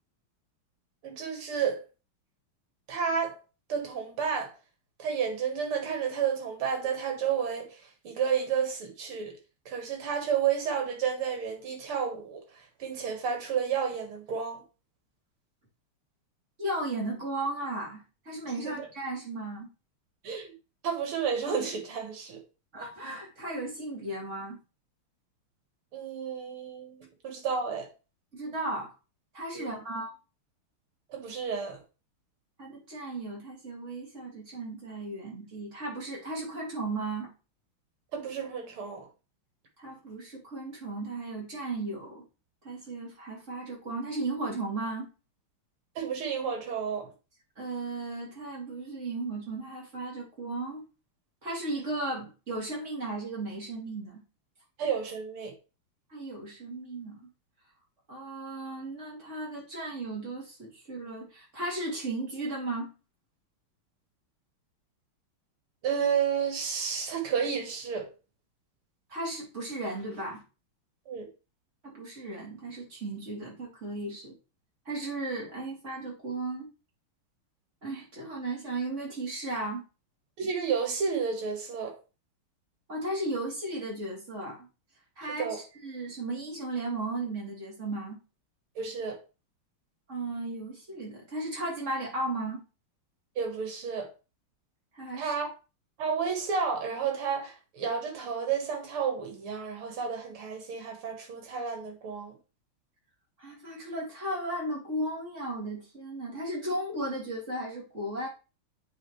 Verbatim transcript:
就是他的同伴，他眼睁睁的看着他的同伴在他周围一个一个死去，可是他却微笑着站在原地跳舞，并且发出了耀眼的光。耀眼的光啊！他是美少女战士吗？他不是美少女战士。他有性别吗？嗯，不知道哎。不知道。他是人吗？他不是人。他的战友，他先微笑着站在原地。他不是，他是昆虫吗？他不是昆虫。他不是昆虫，他还有战友，他先还发着光。他是萤火虫吗？他不是萤火虫。呃，他也不是萤火虫，他还发着光。他是一个有生命的还是一个没生命的？他有生命。他有生命啊。呃，那他的战友都死去了，他是群居的吗？嗯，他可以是。他是不是人对吧？嗯。他不是人，他是群居的，他可以是。他是哎发着光。哎，这好难想，有没有提示啊？这是一个游戏里的角色。哦，他是游戏里的角色。他是什么英雄联盟里面的角色吗？不是。嗯，游戏里的，他是超级马里奥吗？也不是。他他他微笑，然后他摇着头在像跳舞一样，然后笑得很开心，还发出灿烂的光。还发出了灿烂的光呀！我的天呐，他是中国的角色还是国外？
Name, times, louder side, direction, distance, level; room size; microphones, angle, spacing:
voice 1, 1.0-1.8 2.9-3.4 3.7-4.5 5.0-7.8 8.0-9.3 9.7-12.4 12.8-14.6 18.6-18.9 20.2-20.5 20.8-22.4 25.9-27.0 27.2-27.9 29.5-29.7 31.1-31.8 38.1-39.1 46.0-47.1 54.8-55.5 65.8-68.1 71.1-71.3 80.4-81.9 85.4-85.6 88.8-89.2 93.4-94.1 95.2-95.5 96.0-102.3, right 6 dB, 80° right, 2.4 m, -31 dB
voice 2, 16.6-19.7 22.7-24.6 28.3-28.9 29.3-30.1 32.6-37.3 39.8-42.2 42.6-45.1 47.6-50.8 51.4-54.2 56.1-57.2 58.1-62.9 69.1-70.4 71.8-74.3 74.8-76.7 77.8-79.8 82.9-84.7 85.2-88.2 90.1-92.6 94.9-95.3 103.4-108.3, right 2 dB, 35° right, 2.8 m, -35 dB
8.9 x 4.0 x 3.1 m
omnidirectional pair, 2.4 m